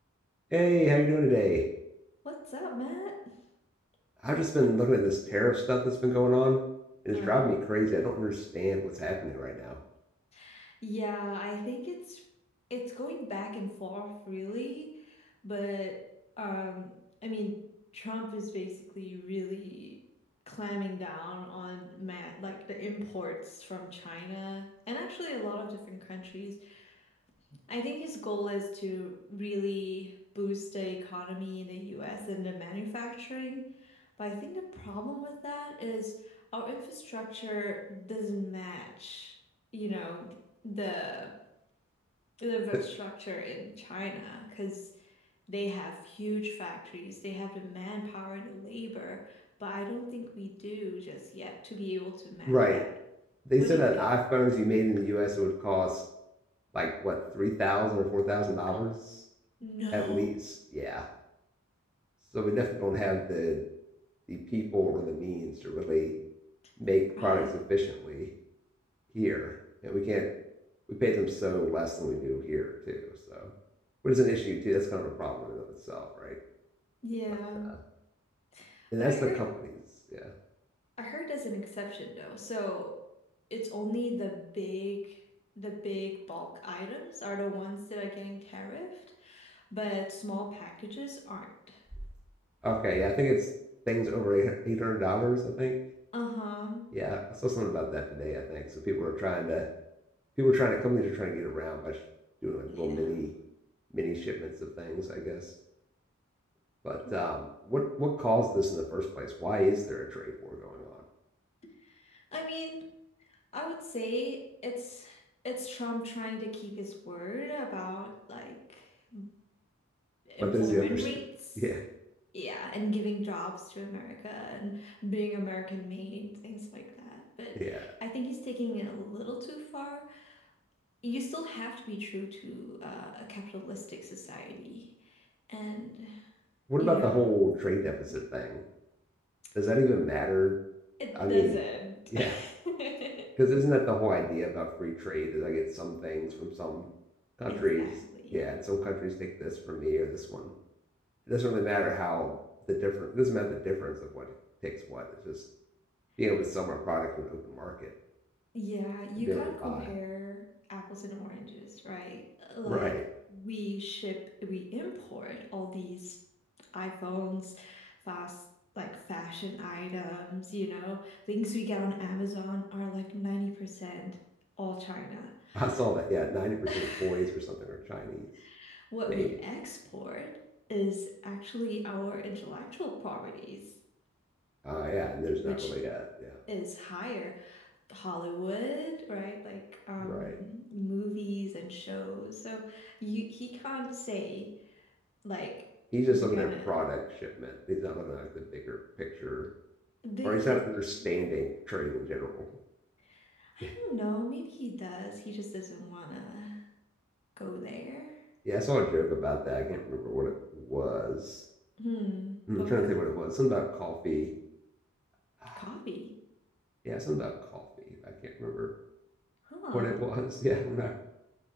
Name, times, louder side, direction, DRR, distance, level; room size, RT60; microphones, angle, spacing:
voice 1, 0.5-1.6 4.2-6.6 7.0-9.8 52.5-52.8 53.5-56.0 56.7-59.2 59.9-61.1 62.3-63.6 64.3-66.1 66.8-68.3 69.1-69.5 69.8-70.3 70.9-73.0 73.3-73.5 74.0-76.4 78.9-79.5 80.1-80.3 92.6-93.5 93.9-95.8 96.9-99.7 100.4-102.0 102.4-103.3 103.9-105.5 106.8-110.9 120.4-121.0 121.6-121.8 127.6-127.8 136.7-138.6 139.5-140.6 141.2-141.6 142.1-142.3 143.4-146.9 147.4-147.9 148.3-150.5 151.3-152.4 152.7-154.3 154.6-155.4 156.2-157.9 159.3-159.9 162.7-163.0 175.5-178.2 179.1-179.3 184.6-186.4 190.0-190.3 195.9-199.5 200.2-202.4 203.6-203.7 208.4-211.4 212.5-214.3 215.4-215.7 216.8-217.6 218.0-218.7 219.7-220.9, equal, 5° right, -1 dB, 0.4 m, -30 dB
voice 2, 2.2-3.1 7.1-7.5 10.3-12.2 12.7-16.0 16.4-16.9 17.2-17.6 17.9-20.0 20.5-27.0 27.7-39.3 39.7-40.3 40.6-41.3 42.4-45.1 45.5-52.8 53.6-54.0 58.7-58.8 59.6-60.2 67.2-67.5 77.0-77.7 78.5-79.4 81.0-82.9 83.5-85.2 85.6-91.8 96.1-96.8 102.7-103.0 107.0-107.1 111.6-112.8 113.5-119.3 120.3-121.2 121.5-121.6 122.3-130.5 131.0-136.3 136.8-137.1 141.0-143.3 147.5-148.4 158.5-162.9 163.3-166.2 166.7-168.4 168.7-174.2 174.6-175.7 176.7-177.2 178.3-180.3 180.7-183.6 185.3-185.7 186.5-189.6 189.9-194.5 195.2-195.5 196.1-196.7 200.0-200.6 203.1-206.6 207.4-208.2 211.8-212.8 215.6-216.1 219.4-219.9, left 1 dB, 30° left, 2 dB, 0.9 m, -38 dB
6.8 x 4.8 x 3.0 m, 0.84 s
head